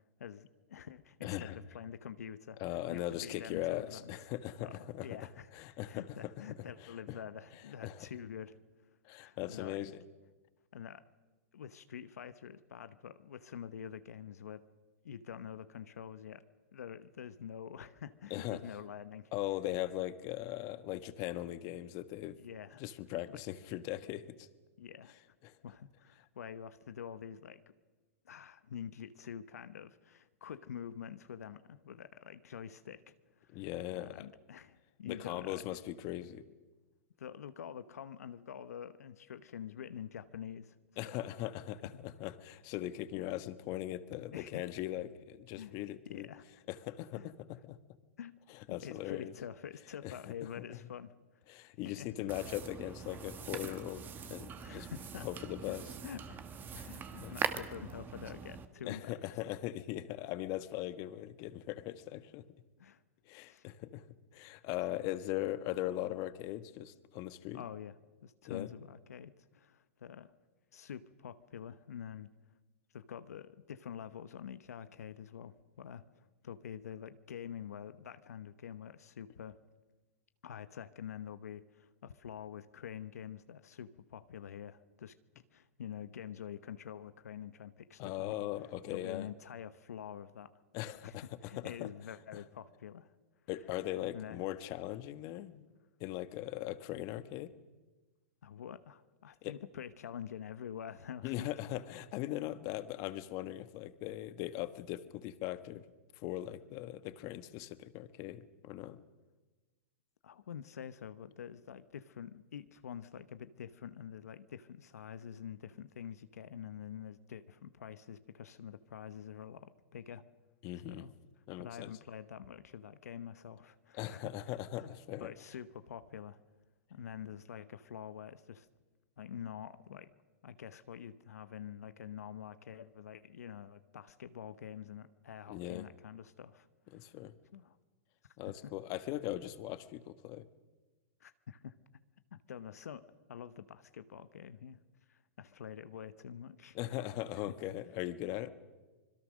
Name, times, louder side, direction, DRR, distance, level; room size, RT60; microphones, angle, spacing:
voice 1, 0.2-4.1 4.6-8.6 9.2-9.8 10.7-11.0 11.5-14.6 15.0-16.4 16.7-19.3 22.4-22.9 24.8-25.2 25.6-27.6 28.2-33.6 33.9-35.8 37.2-41.1 44.3-44.6 45.5-45.7 46.1-46.5 47.2-47.3 48.2-48.3 48.7-51.1 51.8-52.1 54.5-55.3 55.7-55.8 56.0-56.6 56.9-59.3 62.8-63.0 63.4-63.7 67.5-67.9 68.2-70.3 70.7-72.3 72.9-79.6 80.4-88.3 88.9-90.5 91.0-91.1 91.4-93.1 94.1-94.4 98.4-101.5 110.2-120.2 120.8-121.1 121.6-124.9 125.2-126.4 126.9-128.7 129.2-130.1 130.4-137.1 137.5-137.8 138.2-138.7 141.2-141.7 142.3-143.0 143.3-144.8 145.1-146.8, left 8 dB, 85° left, 12 dB, 1.0 m, -47 dB
voice 2, 1.2-1.6 2.6-6.5 6.8-7.2 7.8-8.1 9.0-10.0 18.3-18.6 19.3-22.4 22.8-24.5 25.4-25.6 33.5-34.3 35.1-36.4 41.0-46.3 46.7-47.8 48.5-49.3 50.0-50.6 51.5-54.9 55.2-55.9 56.7-57.3 58.9-62.5 63.3-64.1 64.3-67.6 68.5-68.7 88.0-89.3 90.7-91.9 92.3-92.4 93.5-95.7 96.0-97.5 99.4-99.5 101.2-105.8 106.1-109.0 120.6-121.0 121.5-121.9 123.9-125.3 135.5-135.9 136.9-137.3 138.4-140.4 146.7-148.5, left 14 dB, 40° left, 13 dB, 1.3 m, -40 dB
sound 1, 52.3-58.7, right 7 dB, 25° right, 1.5 m, -42 dB
25.5 x 21.5 x 6.4 m, 1.2 s
hypercardioid pair, 125°, 8 cm